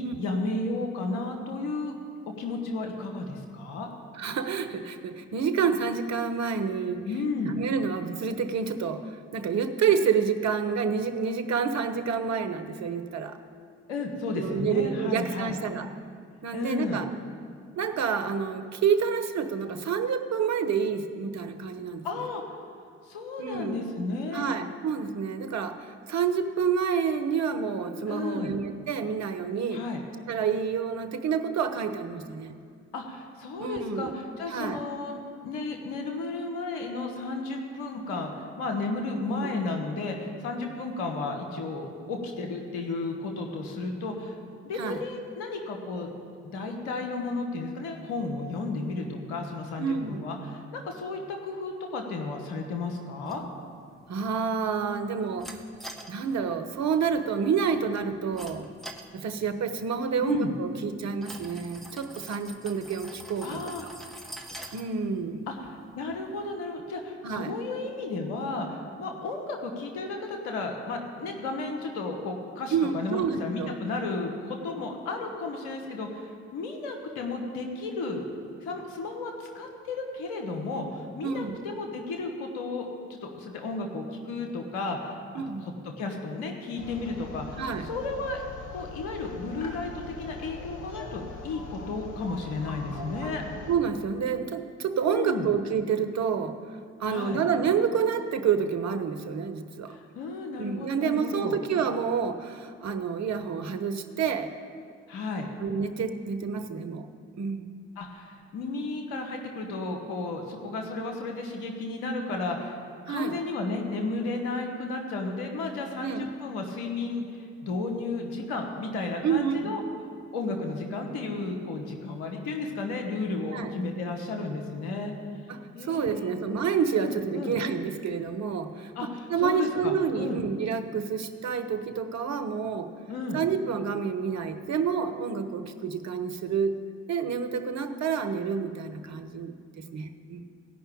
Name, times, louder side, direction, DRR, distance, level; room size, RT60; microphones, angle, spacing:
voice 1, 0.0-1.9 2.4-3.9 7.1-7.6 13.9-15.6 16.5-17.0 22.0-22.4 23.1-24.5 28.1-28.5 29.7-30.0 32.9-44.4 44.6-46.1 46.4-53.4 60.2-60.5 63.4-63.8 65.5-78.2 78.6-85.2 85.6-88.4 88.7-89.9 90.2-93.4 95.0-95.5 97.1-97.4 99.9-101.6 105.1-105.5 108.0-112.8 113.1-119.8 120.3-125.1 125.7-126.3 127.0-127.5 128.9-130.4 133.1-133.4, left 3 dB, 85° left, 3 dB, 1.3 m, -33 dB
voice 2, 4.2-7.1 7.5-13.4 14.3-15.9 16.4-17.1 17.8-22.1 23.4-23.8 24.3-29.8 30.3-32.5 33.6-34.1 34.5-34.8 39.3-39.5 44.8-45.0 49.8-50.3 54.1-55.5 56.1-58.7 59.1-63.9 64.7-65.5 67.2-67.5 72.7-73.8 81.2-81.6 85.3-85.7 87.6-87.9 93.2-93.3 93.7-96.6 97.0-100.0 100.6-104.5 105.6-107.1 107.4-107.7 113.1-113.4 116.0-116.3 119.2-119.7 123.5-123.7 125.5-128.9 129.3-132.9 133.3-136.8 137.1-140.4, right 6 dB, 60° right, 8 dB, 1.0 m, -28 dB
untitled toilet handle, 53.3-66.6, right 1 dB, ahead, 1.4 m, -47 dB
sound 1, 86.8-93.8, left 3 dB, 65° left, 1.5 m, -41 dB
16.0 x 5.7 x 8.4 m, 2.2 s
hypercardioid pair, 40°, 31 cm